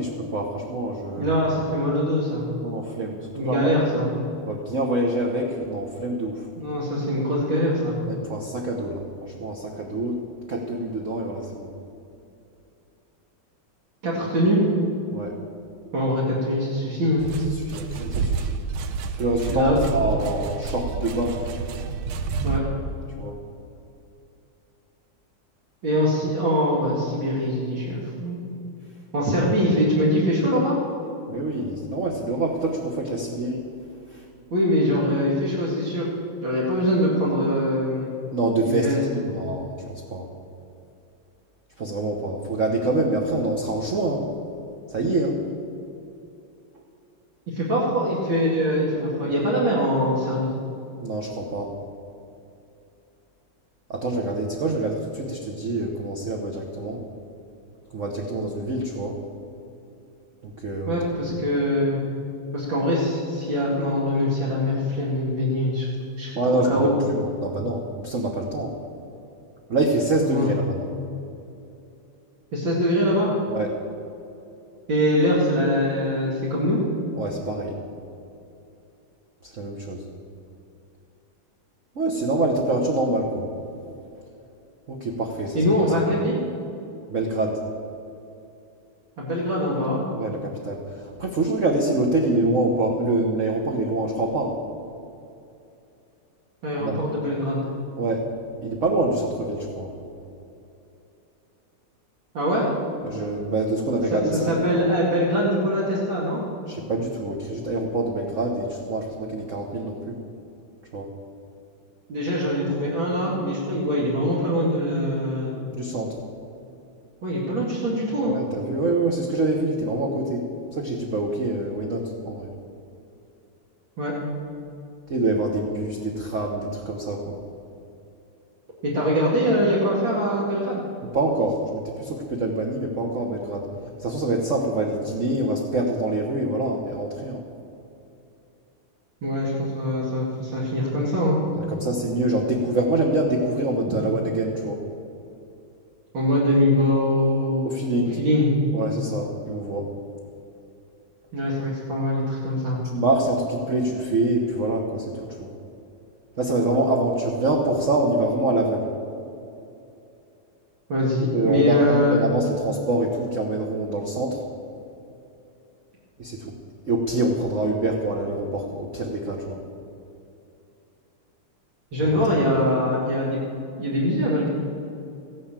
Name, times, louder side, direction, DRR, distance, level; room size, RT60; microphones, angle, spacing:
voice 1, 0.0-1.3 2.6-3.7 4.5-6.5 8.1-10.2 10.5-11.7 15.1-15.4 17.5-18.6 19.2-21.5 23.2-23.4 31.3-33.7 34.1-34.2 38.3-40.3 41.8-44.2 44.9-45.4 51.0-51.7 53.9-57.0 57.9-59.2 60.4-61.1 66.3-68.7 69.7-70.9 73.5-73.8 77.1-77.8 79.4-80.0 81.9-83.5 84.9-85.9 87.1-87.6 90.1-94.6 96.8-97.0 98.0-98.2 98.6-99.9 103.0-104.6 106.7-110.2 110.9-111.1 115.7-116.2 118.2-122.5 125.1-127.4 131.1-133.7 134.0-137.4 141.5-144.8 147.6-148.2 148.7-149.9 152.8-155.5 156.4-158.9 161.3-164.4 166.2-166.5 166.9-169.6 172.0-172.2, right 2 dB, 40° right, 0 dB, 1.4 m, -25 dB
voice 2, 1.2-2.5 3.3-4.1 6.6-8.0 14.0-14.6 15.9-17.3 19.5-19.8 22.4-22.6 25.8-28.4 29.1-30.8 34.5-36.1 36.4-38.1 38.6-39.0 47.5-50.5 60.9-62.0 62.5-65.9 66.2-66.4 66.7-66.9 70.3-70.5 72.5-73.3 74.9-76.8 85.5-86.4 89.2-90.0 96.6-97.7 102.3-102.7 104.1-106.4 112.1-115.5 117.2-118.3 124.0-124.1 128.8-130.8 139.2-141.4 146.1-147.8 148.2-148.5 151.3-152.8 160.9-162.2 171.9-173.4 173.8-174.5, equal, 60° right, -5 dB, 3.0 m, -23 dB
sound 1, 17.2-22.6, right 5 dB, 90° right, 1.7 m, -29 dB
14.5 x 11.5 x 7.4 m, 2.7 s
omnidirectional pair, 2.4 m